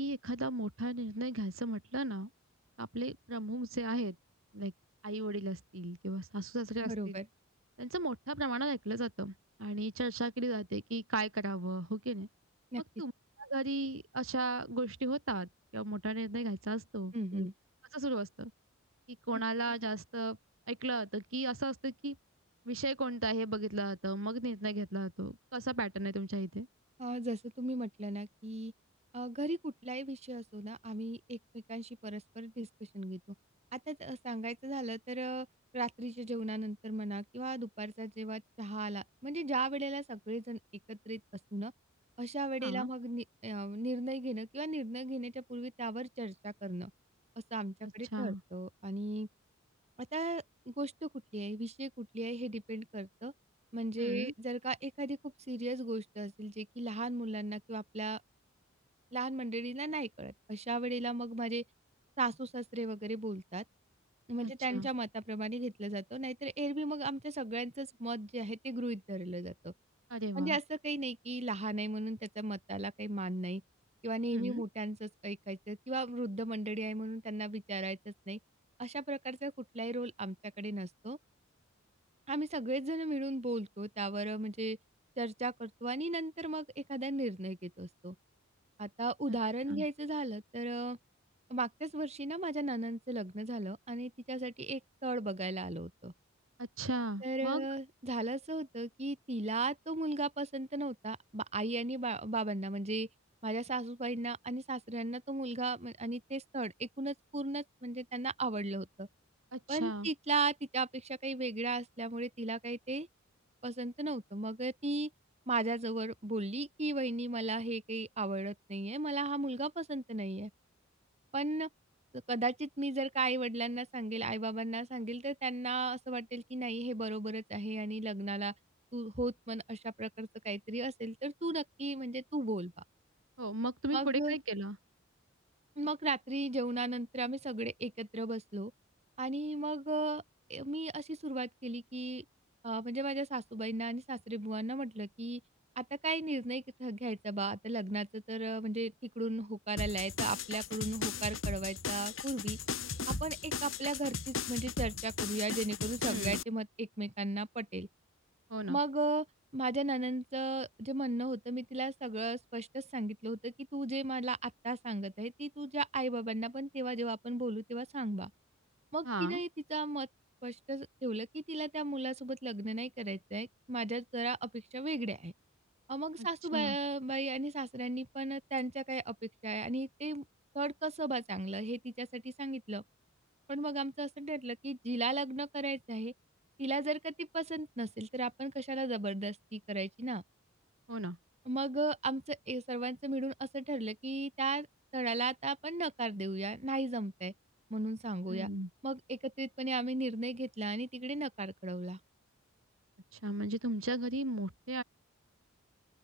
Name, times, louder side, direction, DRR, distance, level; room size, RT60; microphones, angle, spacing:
voice 1, 0.0-2.3 2.8-4.2 4.5-4.7 5.0-7.2 7.8-9.3 9.6-12.3 13.0-13.1 13.4-17.5 17.9-18.5 19.3-20.4 20.7-22.2 22.7-26.7 42.6-42.9 48.1-48.4 54.0-54.3 64.4-64.9 70.1-70.6 74.3-74.6 89.3-89.4 89.7-89.8 96.6-97.7 109.5-110.1 133.4-134.8 156.0-156.4 158.5-158.8 169.1-169.4 176.2-176.3 176.5-176.8 190.9-191.2 198.3-198.7 203.2-204.8, right 2 dB, 85° right, 7.3 m, -35 dB
voice 2, 6.8-7.3 12.7-12.8 17.1-17.5 27.0-28.7 29.1-32.7 32.9-33.2 33.7-35.5 35.7-40.6 40.9-41.2 41.5-41.7 42.2-46.9 47.5-49.3 50.0-53.3 53.7-58.2 59.1-61.6 62.2-63.6 64.3-69.7 70.3-73.6 74.0-78.4 78.8-81.2 82.3-84.8 85.2-88.2 88.8-91.0 91.5-96.1 97.2-103.1 103.4-109.1 109.7-113.1 113.6-115.1 115.5-120.5 121.3-121.7 122.3-128.5 128.9-132.7 133.9-134.4 135.8-138.7 139.2-140.2 140.5-142.2 142.6-145.4 145.8-152.6 153.1-157.9 158.7-159.3 159.5-168.3 168.9-170.1 170.4-175.3 175.9-180.2 180.5-182.8 183.5-186.1 186.6-190.2 191.5-194.7 194.9-197.3 197.7-198.5 198.8-202.0, right 2 dB, 30° right, 4.2 m, -36 dB
sound 1, 149.8-156.4, left 4 dB, 75° left, 5.2 m, -37 dB
open air
head